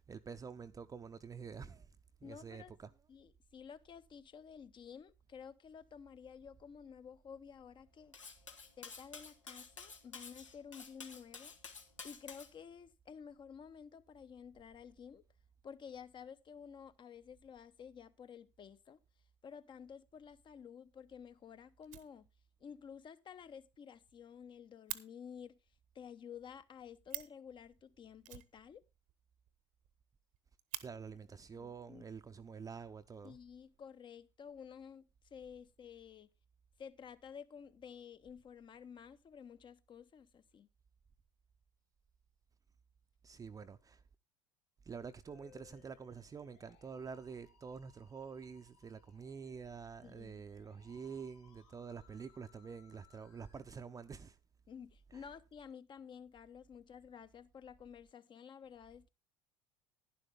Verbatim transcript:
El peso aumentó como no tienes idea en No, esa pero época. sí, sí lo que has dicho del gym, creo que lo tomaría yo como nuevo hobby ahora que cerca de la casa van a hacer un gym nuevo y creo que es el mejor momento para yo entrar al gym porque ya sabes que uno a veces lo hace ya por el peso, pero tanto es por la salud, porque mejora como incluso hasta la respiración, el dormir, te ayuda a esto de regular tu tiempo y tal. Claro, la alimentación, el consumo del agua, todo. Sí, correcto. Uno se, se, se trata de, con- de informar más sobre muchas cosas así. Sí, bueno, la verdad que estuvo muy interesante la conversación, me encantó hablar de todos nuestros hobbies, de la comida, Sí. de los jeans, de todas las películas también, las, trau- las partes traumantes. No, sí, a mí también, Carlos. Muchas gracias por la conversación. La verdad es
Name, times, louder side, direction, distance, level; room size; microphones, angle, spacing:
voice 1, 0.0-1.9 2.2-2.9 30.8-33.4 43.2-44.0 44.9-54.4, right 6 dB, 20° right, 0.7 m, -48 dB
voice 2, 2.2-2.7 3.1-8.4 8.8-11.5 12.0-15.3 15.6-19.0 19.4-22.3 22.6-25.6 25.9-28.8 31.5-32.1 33.2-36.3 36.8-40.7 50.0-50.4 54.7-59.1, left 7 dB, 30° left, 0.9 m, -52 dB
Cutlery silverware, 8.1-12.5, left 5 dB, 80° left, 1.2 m, -51 dB
Fire, 20.6-20.7 21.1-21.2 21.4-21.5 21.8-22.7 23.0-23.1 23.4-23.5 23.7-23.8 24.1-25.0 26.8-26.9 27.1-27.5 28.2-29.2 29.5-29.6 29.8-29.9 30.3-30.9 31.9-32.0 32.6-33.2, right 15 dB, 50° right, 0.9 m, -47 dB
Musical instrument, 45.2-53.6, left 7 dB, 60° left, 1.8 m, -68 dB
11.5 x 10.5 x 3.5 m
figure-of-eight pair, 65°, 16 cm